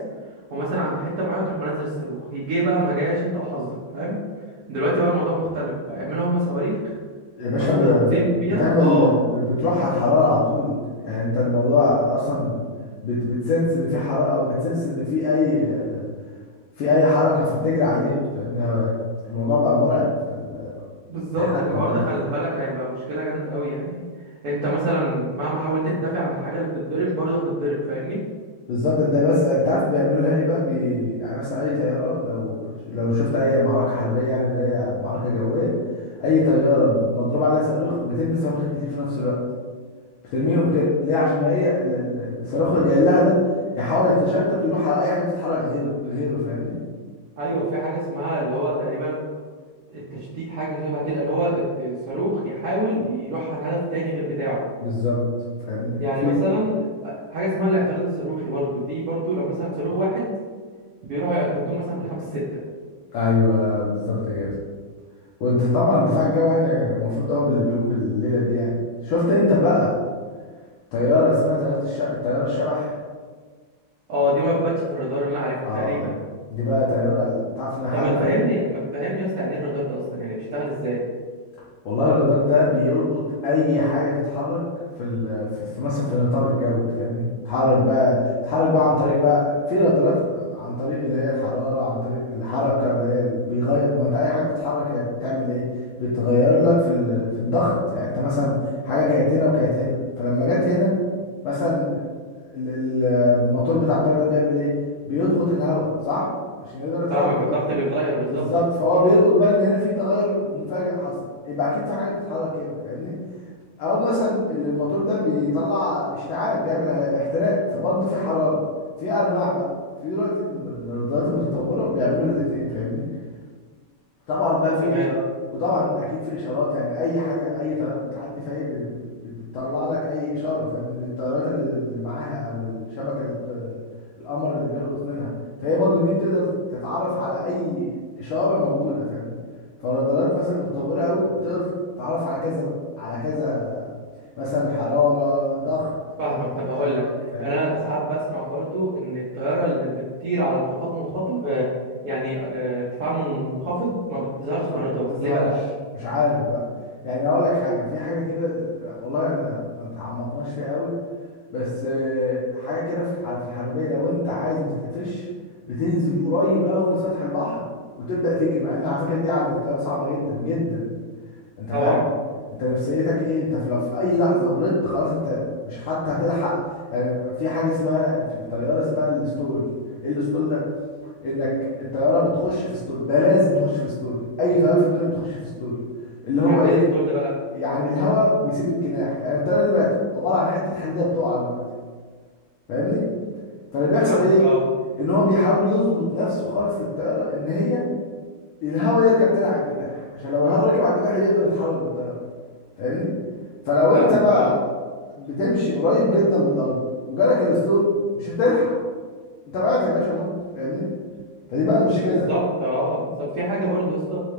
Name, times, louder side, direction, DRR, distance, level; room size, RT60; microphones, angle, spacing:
voice 1, 0.5-4.2 4.7-6.8 7.7-9.1 21.1-24.0 24.4-28.2 47.4-49.2 49.9-54.6 56.0-60.3 61.0-62.6 74.1-76.2 77.9-81.0 107.1-108.4 124.8-125.1 146.2-147.0 147.4-151.7 152.0-155.5 171.7-172.0 186.4-187.3 194.1-194.6 203.9-204.5 212.3-214.2, right 1 dB, 60° right, -9 dB, 1.1 m, -25 dB
voice 2, 7.4-8.2 8.6-10.8 11.0-12.6 13.0-16.1 16.8-18.9 19.3-20.7 21.4-22.0 28.7-32.6 32.9-35.7 36.2-39.4 40.3-43.4 43.7-46.7 54.8-55.2 55.7-56.4 63.1-64.5 65.4-68.8 69.0-69.9 70.9-72.9 75.6-76.1 76.5-78.4 81.8-84.6 85.0-95.7 96.0-98.6 98.8-100.9 101.4-102.0 102.5-104.7 105.0-106.3 106.6-107.4 108.3-111.2 111.4-113.1 113.8-118.6 119.0-119.7 120.0-123.0 124.3-125.2 125.5-128.9 129.2-133.8 134.2-135.3 135.6-137.9 138.1-139.3 139.8-141.7 142.0-142.7 143.0-143.8 144.4-145.9 146.4-146.5 146.8-147.6 154.7-155.4 155.9-156.6 157.0-160.9 161.5-165.2 165.7-167.6 168.0-170.9 171.6-172.0 172.6-176.6 176.9-179.7 180.0-180.6 181.2-185.8 186.2-186.8 187.5-191.6 192.7-193.0 193.7-194.5 195.0-197.8 198.6-202.2 202.8-203.1 203.6-204.5 205.2-206.8 207.1-207.9 208.1-208.7 209.5-210.2 210.5-210.8 211.5-212.3, left 2 dB, 75° left, -8 dB, 1.6 m, -22 dB
4.6 x 2.9 x 3.2 m, 1.5 s
omnidirectional pair, 2.3 m